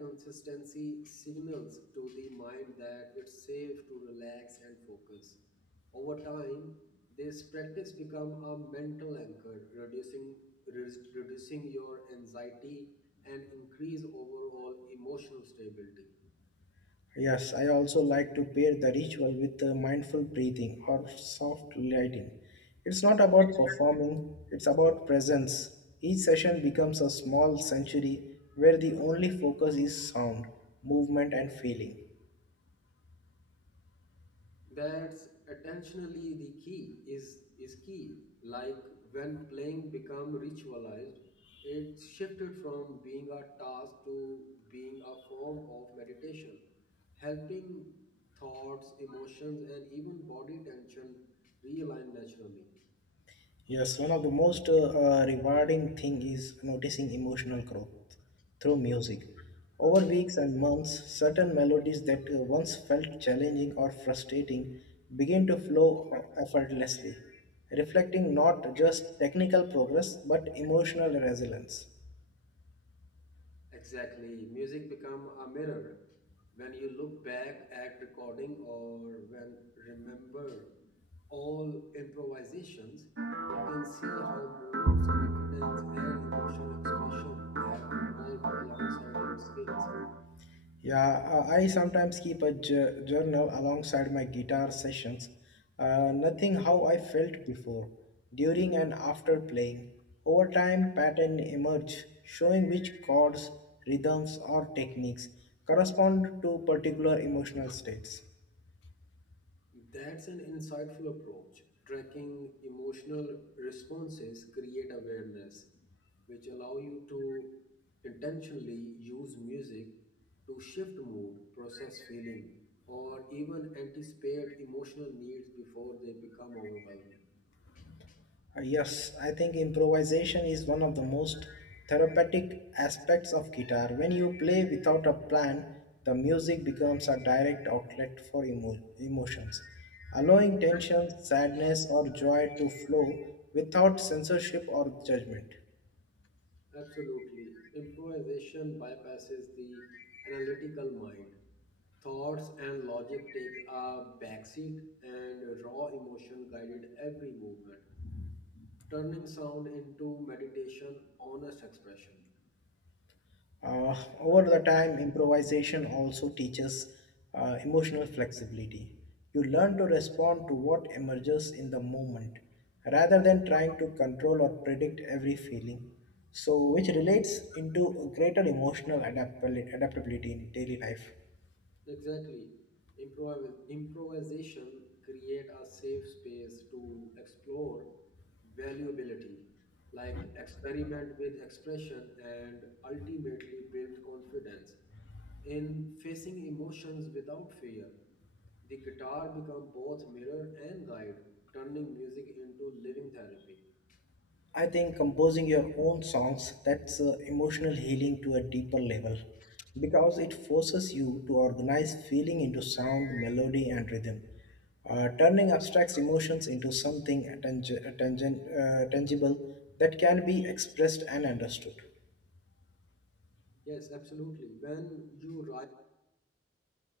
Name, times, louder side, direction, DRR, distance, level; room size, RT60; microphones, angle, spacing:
voice 1, 0.0-5.3 5.9-6.7 7.1-12.9 13.2-16.1 23.7-23.8 34.7-41.2 41.6-46.6 47.2-47.9 48.4-51.2 51.6-52.7 59.9-60.1 73.7-76.0 76.5-80.7 81.3-83.1 83.5-89.9 109.7-115.7 116.3-117.6 118.0-119.9 120.5-122.5 122.9-127.2 127.8-128.2 140.7-140.8 141.5-141.7 146.7-149.8 150.2-151.4 152.0-157.8 158.9-162.3 181.9-182.6 183.0-187.9 188.4-189.4 189.9-194.7 195.4-197.9 198.6-201.2 201.5-203.6 209.4-209.6 223.7-225.7, equal, 45° left, 5 dB, 2.1 m, -43 dB
voice 2, 17.1-22.3 22.9-24.2 24.5-25.7 26.0-28.2 28.6-30.5 30.8-31.9 53.7-57.9 58.6-59.2 59.8-64.7 65.1-67.2 67.7-71.8 90.8-95.2 95.8-97.9 98.3-99.8 100.3-103.5 103.9-105.3 105.7-108.2 127.9-128.0 128.5-135.6 136.1-139.7 140.1-143.2 143.5-145.4 150.2-150.3 158.0-158.2 163.6-166.8 167.3-168.9 169.3-172.3 172.8-175.8 176.3-181.1 190.1-190.2 204.5-209.2 209.8-214.2 214.8-219.4 219.8-221.7, left 2 dB, 80° left, 8 dB, 1.2 m, -28 dB
sound 1, 83.2-90.2, right 3 dB, 85° right, 1.2 m, -37 dB
Bowed string instrument, 84.9-91.2, right 2 dB, 60° right, 0.7 m, -36 dB
28.5 x 15.5 x 6.6 m, 0.95 s
head